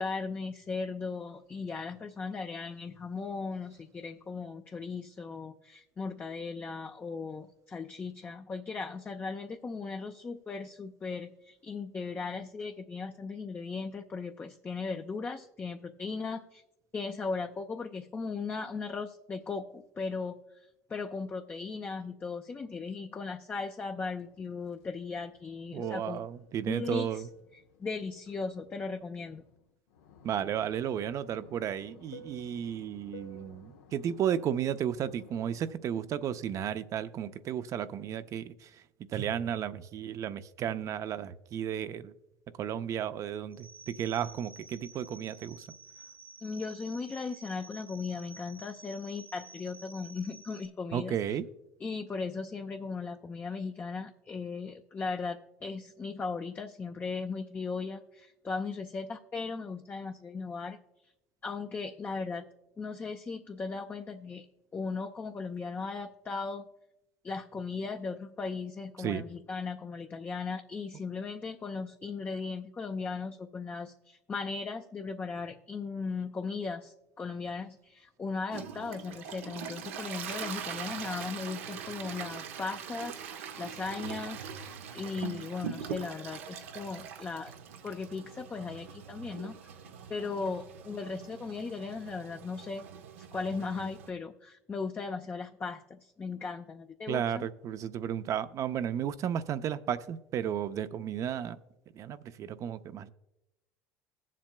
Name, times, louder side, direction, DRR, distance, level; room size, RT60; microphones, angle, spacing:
voice 1, 0.0-16.6 16.9-26.2 26.7-27.2 27.5-29.4 46.4-51.4 51.8-60.8 61.4-62.5 62.8-64.5 64.7-66.6 67.2-87.5 87.8-89.6 90.1-92.9 93.3-97.5, left 4 dB, 25° left, 3 dB, 0.6 m, -37 dB
Fixed-wing aircraft airplane, 24.2-29.6 29.9-35.8, left 1 dB, 85° left, 0.7 m, -53 dB
voice 2, 25.7-27.3 30.2-38.7 39.1-42.1 42.6-45.6 50.9-51.5 69.0-69.2 97.1-101.6 102.0-103.1, right 9 dB, 50° right, 12 dB, 0.5 m, -33 dB
sound 1, 43.5-50.7, right 3 dB, 25° right, 0.8 m, -52 dB
Toilet flush, 78.5-94.1, right 7 dB, 90° right, 0.7 m, -42 dB
20.5 x 7.4 x 2.2 m, 0.94 s
supercardioid pair, 85°, 7 cm